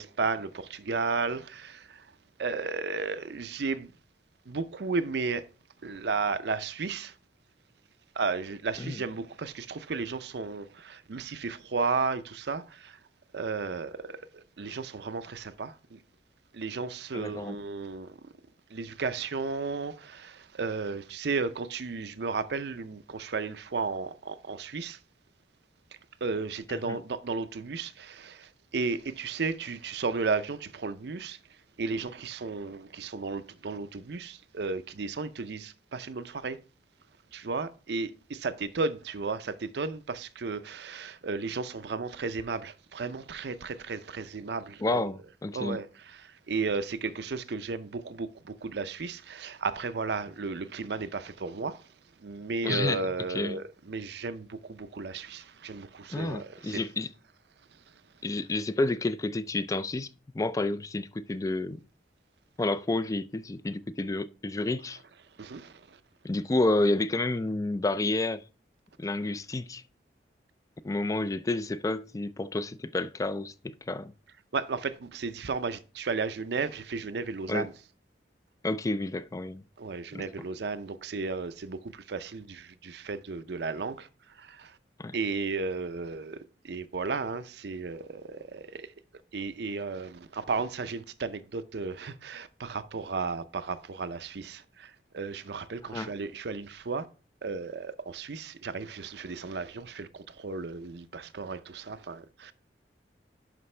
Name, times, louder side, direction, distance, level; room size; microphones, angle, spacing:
voice 1, 0.0-2.1 2.4-3.9 4.5-5.5 5.8-7.2 8.1-13.0 13.3-16.0 16.5-18.2 18.7-25.0 26.2-31.4 31.8-36.6 37.3-45.1 45.5-51.9 52.2-56.8 65.4-66.0 74.5-77.7 79.8-84.8 85.1-88.9 89.3-97.1 97.4-102.5, right 4 dB, 65° right, 0.6 m, -34 dB
voice 2, 17.1-17.6 26.7-27.0 44.8-45.8 52.6-53.0 53.3-53.6 56.1-57.1 58.2-60.1 60.3-61.8 62.6-65.0 66.2-68.4 69.0-69.8 70.8-74.1 77.5-77.7 78.6-79.6 80.1-80.3 85.0-85.2 95.8-96.1, left 2 dB, 20° left, 0.3 m, -30 dB
11.0 x 5.1 x 3.2 m
head